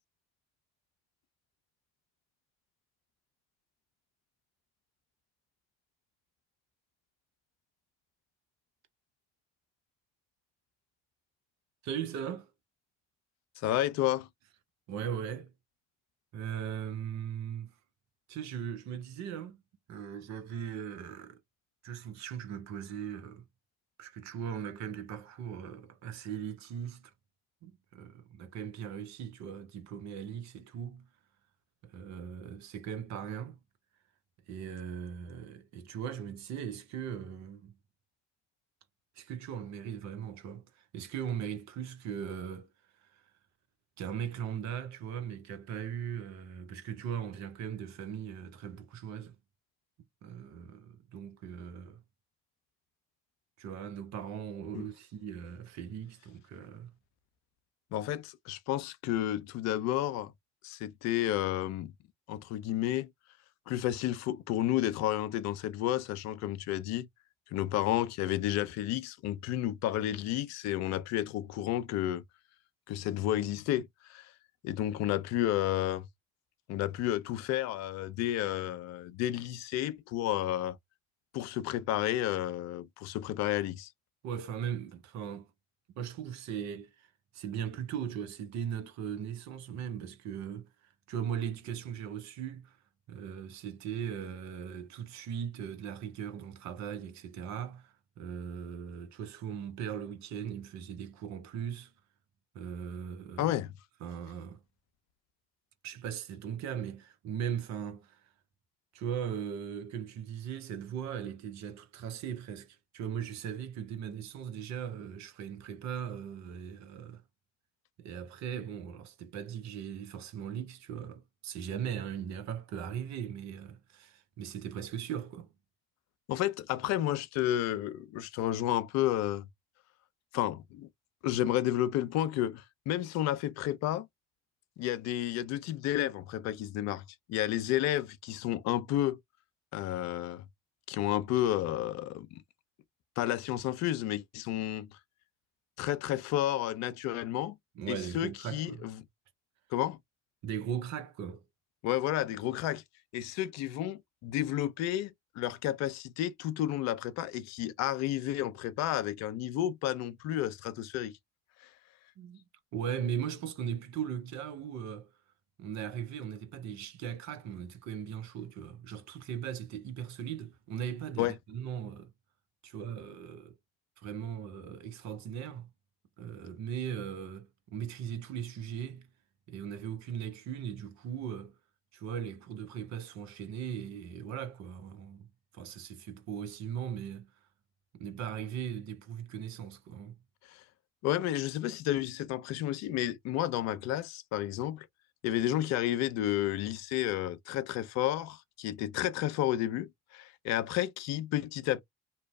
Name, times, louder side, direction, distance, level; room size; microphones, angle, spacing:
voice 1, 11.8-12.5 14.9-15.5 16.3-17.7 18.3-19.6 19.9-21.4 21.8-23.4 24.0-27.1 27.6-31.1 31.8-33.6 34.5-37.7 39.2-42.7 43.0-43.2 44.0-49.4 50.2-52.0 53.6-56.9 84.2-85.5 86.0-87.1 87.3-92.8 93.1-101.9 102.5-103.5 104.0-104.6 105.8-108.3 108.9-117.2 118.0-125.5 147.7-148.8 150.4-151.5 162.2-162.4 162.7-165.1 165.6-172.1 172.6-173.6 174.0-175.7 176.2-179.1 179.5-181.6 181.9-185.3 185.5-187.3 187.9-190.1, right 8 dB, 60° right, 0.7 m, -39 dB
voice 2, 13.6-14.3 54.7-54.8 57.9-60.3 60.6-61.9 62.3-63.1 63.7-67.1 67.5-72.2 72.9-74.3 74.6-76.1 76.7-80.8 81.3-83.9 103.4-103.7 126.3-129.5 130.3-130.9 131.2-134.1 134.8-137.0 137.3-139.2 139.7-140.4 140.9-142.4 143.2-145.0 145.8-147.6 147.9-149.0 149.7-150.0 151.8-152.8 153.1-161.2 171.2-171.3 190.5-190.6 191.0-194.9 195.2-201.8, left 13 dB, 60° left, 0.5 m, -31 dB
2.6 x 2.1 x 2.2 m
hypercardioid pair, 45°, 31 cm